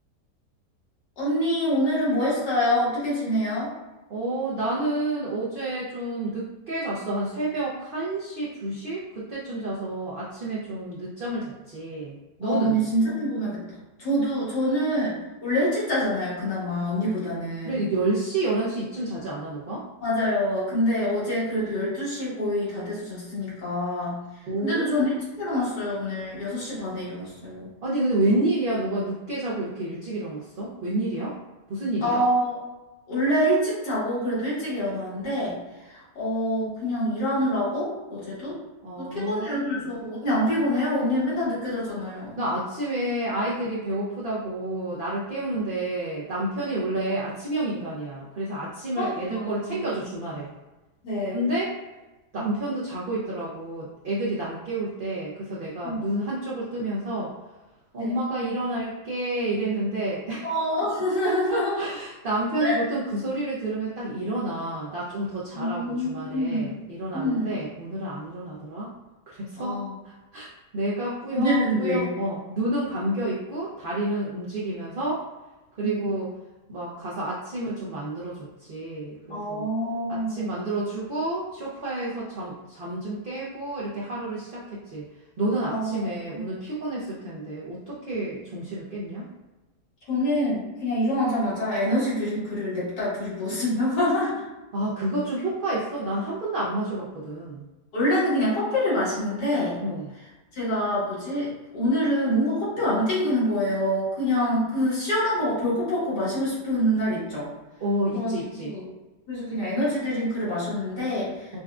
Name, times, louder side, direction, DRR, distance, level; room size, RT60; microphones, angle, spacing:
voice 1, 1.2-3.7 12.4-13.6 14.0-17.9 20.0-27.7 32.0-32.6 33.1-35.6 35.8-38.6 39.0-42.4 49.0-49.9 51.0-51.4 55.8-56.0 58.0-58.2 60.4-61.8 62.6-62.8 65.5-66.8 67.1-67.6 69.6-69.9 71.3-72.1 75.8-76.1 79.3-80.6 85.7-85.9 86.3-86.4 90.1-94.4 97.9-99.8 100.5-107.5 108.1-108.4 108.7-108.9 109.3-111.6, equal, 85° left, -9 dB, 2.1 m, -26 dB
voice 2, 4.1-12.8 17.6-19.9 24.5-24.9 27.8-31.4 31.7-32.2 38.8-39.8 42.4-50.5 51.3-51.7 52.3-57.3 57.9-60.4 61.2-68.9 69.3-70.5 70.7-75.3 75.8-76.3 76.7-79.7 80.1-85.1 85.4-89.3 94.7-97.7 99.8-100.1 107.8-108.7 111.5-111.6, right 1 dB, 60° right, -7 dB, 0.5 m, -29 dB
5.3 x 2.3 x 2.4 m, 1.1 s
omnidirectional pair, 1.7 m